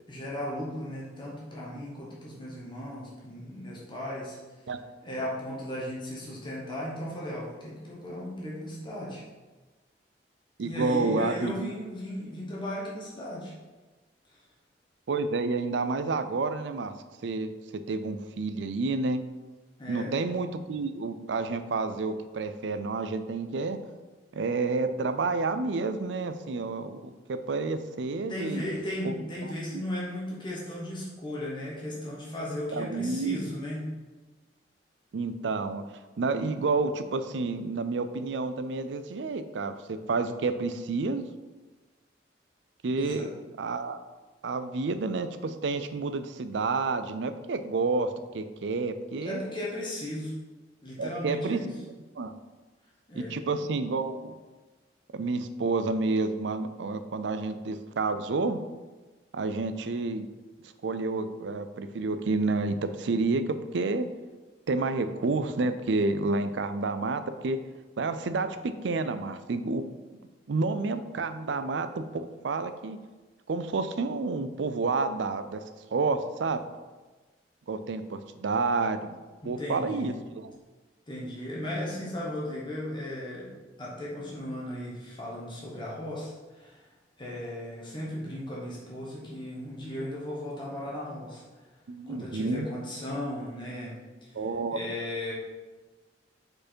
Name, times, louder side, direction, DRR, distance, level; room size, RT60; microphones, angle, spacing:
voice 1, 0.1-4.4 5.0-9.2 10.6-13.5 14.3-14.4 19.8-20.2 28.3-33.8 42.9-43.3 49.2-50.3 50.8-51.7 53.1-53.4 79.4-80.2 81.1-83.5 83.8-86.9 87.2-91.4 92.1-95.3, left 1 dB, 25° left, -6 dB, 1.2 m, -36 dB
voice 2, 10.6-11.7 15.1-16.9 17.2-19.2 19.9-23.8 24.3-28.6 29.0-29.1 32.7-33.4 35.1-35.8 36.2-41.2 42.8-43.3 43.6-44.0 44.4-49.4 51.0-51.9 52.2-52.4 53.2-54.3 55.1-58.6 59.3-60.3 60.8-64.1 64.7-67.6 68.0-69.8 70.5-73.0 73.5-75.6 75.9-76.6 77.7-79.2 79.4-80.5 91.9-92.7 94.3-94.8, right 3 dB, 75° right, 11 dB, 0.4 m, -29 dB
5.0 x 4.7 x 4.5 m, 1.3 s
head